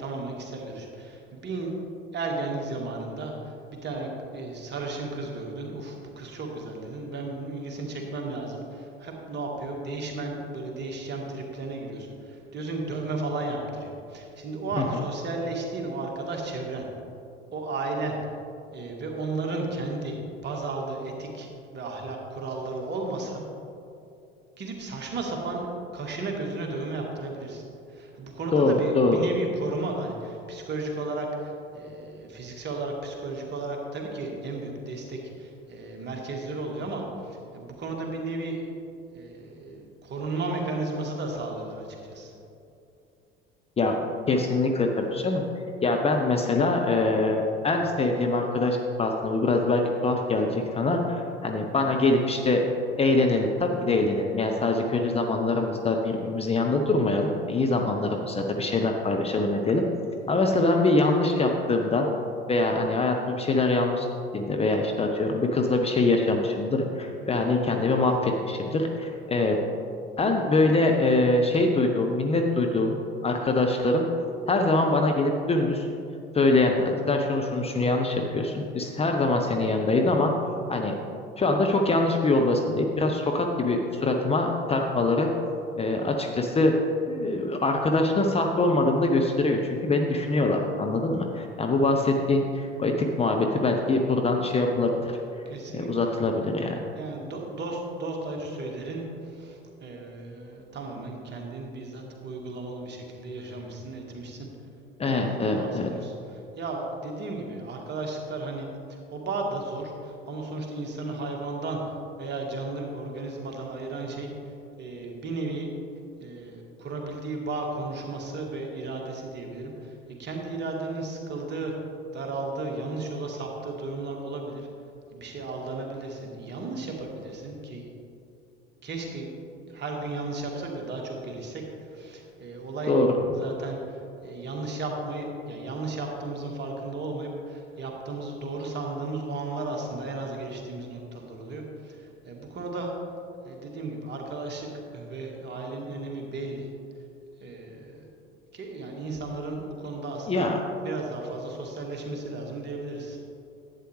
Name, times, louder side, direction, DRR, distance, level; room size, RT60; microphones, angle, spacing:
voice 1, 0.0-1.7 2.1-16.8 17.5-18.2 18.7-23.4 24.6-27.6 27.9-38.6 39.1-42.3 57.7-57.8 95.4-95.9 96.9-104.5 105.0-111.8 112.2-115.7 116.2-121.7 122.1-124.7 125.1-127.9 128.8-129.3 129.7-133.0 133.3-142.9 143.4-144.7 144.9-146.7 147.4-148.1 148.5-150.5 150.8-153.2, right 3 dB, 35° right, 1 dB, 1.5 m, -34 dB
voice 2, 28.5-29.2 43.8-45.4 45.8-52.6 53.0-59.8 60.3-62.1 62.5-64.1 64.3-69.6 70.2-73.0 73.2-74.1 74.5-75.9 76.3-80.3 80.7-80.9 81.4-85.3 85.8-86.8 87.1-95.2 95.7-96.7 105.0-105.9 132.9-133.1 150.3-150.6, left 2 dB, 20° left, 2 dB, 0.7 m, -24 dB
11.0 x 8.3 x 3.2 m, 2.6 s
figure-of-eight pair, 60°, 30 cm